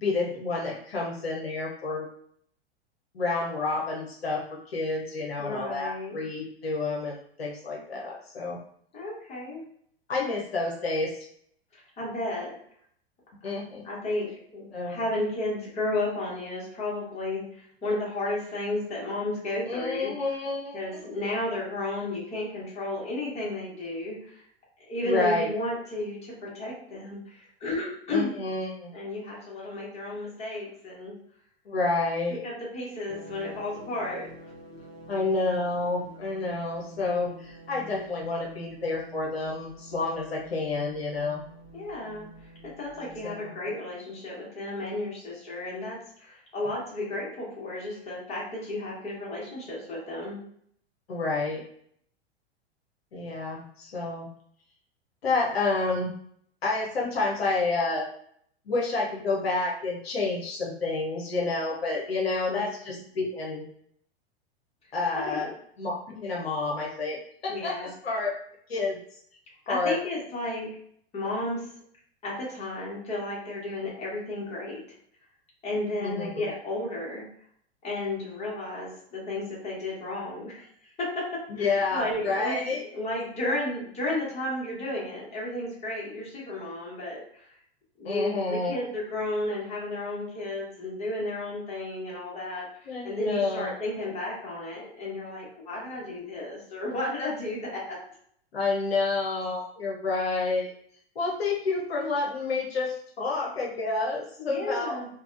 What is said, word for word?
be the one that comes in there for round robin stuff for kids, you know, and all that, Right. read to 'em and things like that, so Okay. I miss those days. I bet. Mhm. I think So having kids grow up on you is probably one of the hardest things that moms go through, Mhm. 'cause now they're grown, you can't control anything they do, even though you Right. want to to protect them. Mhm. And you have to let 'em make their own mistakes and Right. pick up the pieces when it falls apart. I know, I know, so I definitely wanna be there for them as long as I can, you know? Yeah. It sounds like you have a So great relationship with them and your sister, and that's a lot to be grateful for, just the fact that you have good relationships with them. Right. Yeah, so that, um I sometimes I, uh, wish I could go back and change some things, you know, but, you know, and that's just being I uh, think mo being a mom, I think, Yeah. as far as the kids I think part. it's like moms at the time feel like they're doing everything great, and then they Mhm. get older and realize the things that they did wrong. Yeah, Like like right? like, during during the time you're doing it, everything's great, you're super mom, but you the Mhm. kids are grown and having their own kids and doing their own thing and all that, I and then you start know. thinking back on it, and you're like, "Why did I do this?" Or, "Why did I do that?" I know, you're right. Well, thank you for letting me just talk, I guess, about Yeah.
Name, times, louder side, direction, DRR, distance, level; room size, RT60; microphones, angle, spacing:
voice 1, 0.0-2.1 3.1-8.6 10.1-11.2 13.4-13.8 14.7-15.0 19.7-20.8 25.0-25.5 28.1-28.9 31.6-32.4 35.1-41.4 43.2-43.5 51.1-51.6 53.1-54.3 55.2-56.1 56.6-58.1 58.7-63.6 64.9-65.5 65.8-68.3 68.7-69.2 69.7-70.0 76.0-76.4 81.5-82.8 88.0-88.8 92.9-93.7 98.5-100.7 101.1-105.0, left 3 dB, 70° left, -2 dB, 0.8 m, -29 dB
voice 2, 5.4-6.2 8.9-9.6 11.7-12.5 13.8-20.1 20.7-24.4 24.8-28.3 28.9-31.1 32.3-34.5 41.7-42.2 42.6-50.4 62.5-62.6 65.1-65.5 67.5-67.9 69.7-70.7 71.1-71.7 72.2-74.8 75.6-77.3 77.8-87.6 88.0-98.0 104.5-105.1, left 2 dB, 20° left, -5 dB, 1.3 m, -33 dB
sound 1, 33.1-43.3, right 1 dB, 70° right, 0.6 m, -47 dB
3.3 x 2.3 x 2.5 m, 0.65 s
figure-of-eight pair, 95°, 32 cm